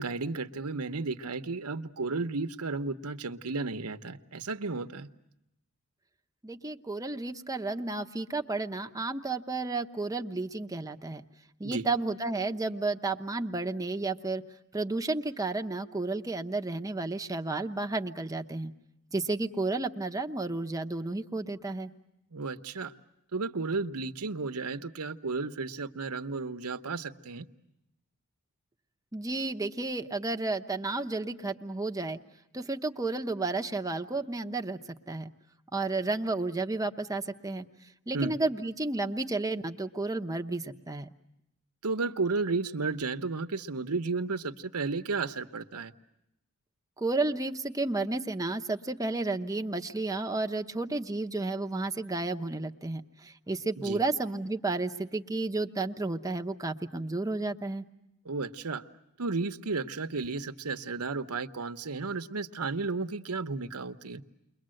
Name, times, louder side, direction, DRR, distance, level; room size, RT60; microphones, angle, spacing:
voice 1, 0.0-5.1 11.6-11.8 22.3-22.9 23.3-27.5 38.1-38.3 41.8-45.9 53.8-54.0 58.2-58.8 59.2-64.2, right 3 dB, 80° right, 9 dB, 1.0 m, -33 dB
voice 2, 6.4-11.2 11.6-14.4 14.7-18.7 19.1-21.9 29.1-32.2 32.5-34.8 35.1-35.3 35.7-37.7 38.1-41.1 47.0-57.8, right 3 dB, 15° right, 6 dB, 0.9 m, -32 dB
30.0 x 23.0 x 7.7 m, 0.84 s
head